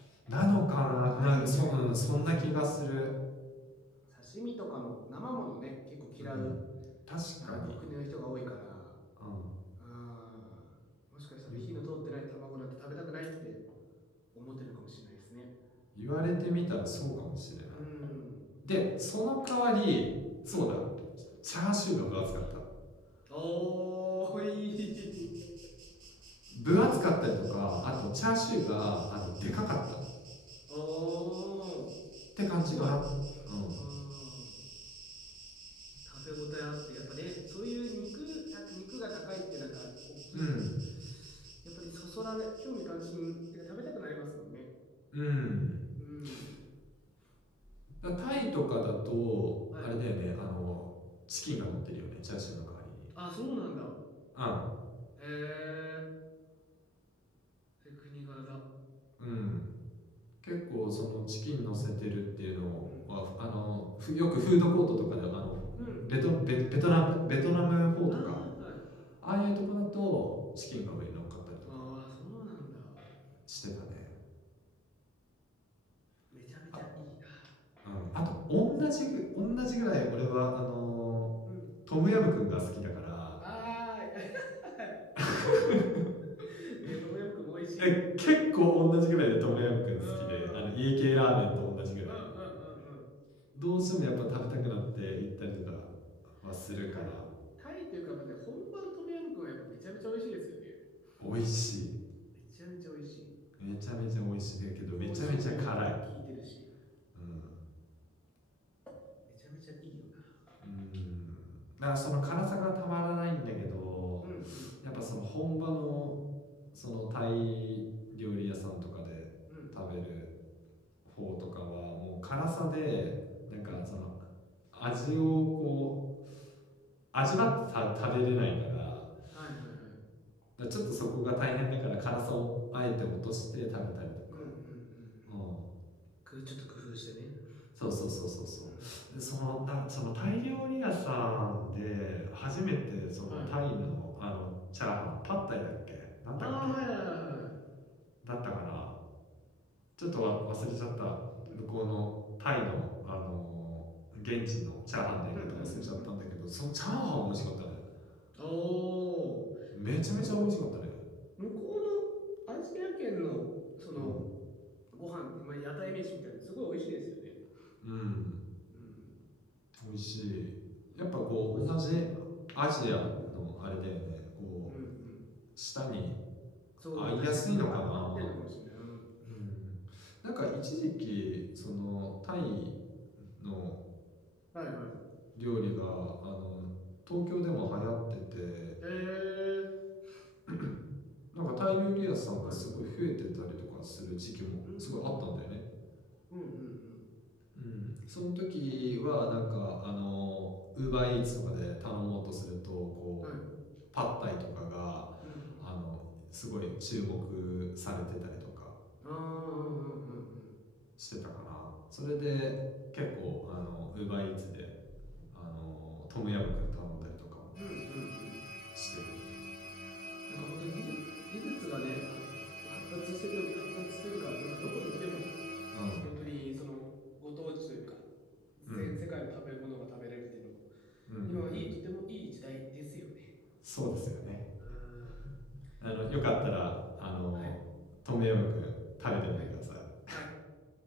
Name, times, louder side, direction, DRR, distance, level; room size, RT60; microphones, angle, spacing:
voice 1, 0.3-3.1 6.2-6.5 7.1-7.8 9.2-9.5 11.5-11.6 16.0-17.8 18.6-20.1 20.5-20.8 21.4-22.6 26.5-30.0 32.4-33.0 33.5-33.8 40.3-40.8 45.1-45.8 46.2-46.5 48.0-50.9 51.3-53.1 54.3-54.6 59.2-59.6 60.4-68.4 69.2-71.9 73.5-74.1 77.8-81.3 81.9-83.4 85.2-86.1 86.4-86.5 86.8-87.0 87.8-92.2 93.5-95.9 96.4-97.2 101.2-101.9 103.6-105.9 107.1-107.5 110.6-111.5 111.8-116.1 116.7-117.8 118.1-119.3 119.7-120.3 121.1-123.1 123.5-124.1 124.7-125.9 126.3-126.5 127.1-129.5 130.6-134.5 135.3-135.6 137.8-146.5 148.2-148.9 150.0-151.2 151.5-152.1 152.4-153.8 154.1-157.8 159.7-160.8 164.0-164.2 167.8-168.3 169.8-170.5 170.9-172.0 172.5-174.7 175.6-176.1 176.9-178.3 179.2-182.7 183.4-183.7 185.4-186.7 187.1-188.7 190.5-190.8 191.3-195.6 197.5-200.5 200.7-203.2 203.9-206.0 206.3-208.7 211.0-212.5 212.9-214.7 215.2-217.5 218.8-219.1 225.7-226.1 228.7-228.9 231.1-231.6 233.6-234.4 235.0-235.3 235.8-237.6 238.1-238.7 239.0-240.2, left 1 dB, 85° left, -1 dB, 2.1 m, -34 dB
voice 2, 1.1-1.9 2.2-2.7 4.1-6.6 7.4-8.9 9.8-10.7 11.1-13.6 14.4-15.5 17.7-18.4 20.5-20.9 23.3-25.3 27.8-28.0 29.5-29.6 30.7-31.9 32.6-32.9 33.7-34.6 36.1-40.7 41.0-44.6 46.0-46.6 49.7-49.9 53.2-53.9 55.2-56.0 57.8-58.6 62.8-63.1 65.8-66.5 68.1-68.8 71.6-73.1 76.3-78.2 79.5-79.7 81.5-81.7 83.4-85.0 86.5-87.9 90.0-90.7 92.0-93.1 95.8-95.9 96.4-97.1 97.6-100.7 101.1-101.2 102.5-103.3 105.0-105.8 106.1-106.7 108.9-109.0 109.2-110.7 114.2-114.7 119.5-120.0 123.6-123.8 129.3-130.0 134.3-135.4 136.3-137.7 138.6-139.1 143.3-143.5 146.4-147.5 151.4-151.8 155.3-156.3 158.3-160.5 161.4-162.0 162.5-163.4 163.8-164.2 164.9-167.7 168.7-169.1 170.9-172.2 172.8-173.3 174.7-175.2 176.8-179.4 184.5-184.9 188.8-189.7 190.0-190.3 192.4-192.6 194.6-195.4 196.3-197.0 198.7-199.0 203.2-203.4 205.2-205.7 209.0-210.5 212.1-212.3 217.6-218.4 220.3-221.0 221.3-222.2 222.6-225.2 225.9-226.9 227.2-228.0 228.6-230.6 231.3-233.3 234.6-235.3 237.3-237.6 239.3-239.5 240.1-240.2, equal, 5° left, -3 dB, 1.7 m, -42 dB
Insect, 24.7-43.9, right 3 dB, 40° right, 2.3 m, -53 dB
sound 1, 217.5-226.0, left 1 dB, 40° left, 1.8 m, -45 dB
9.7 x 6.0 x 3.6 m, 1.4 s
head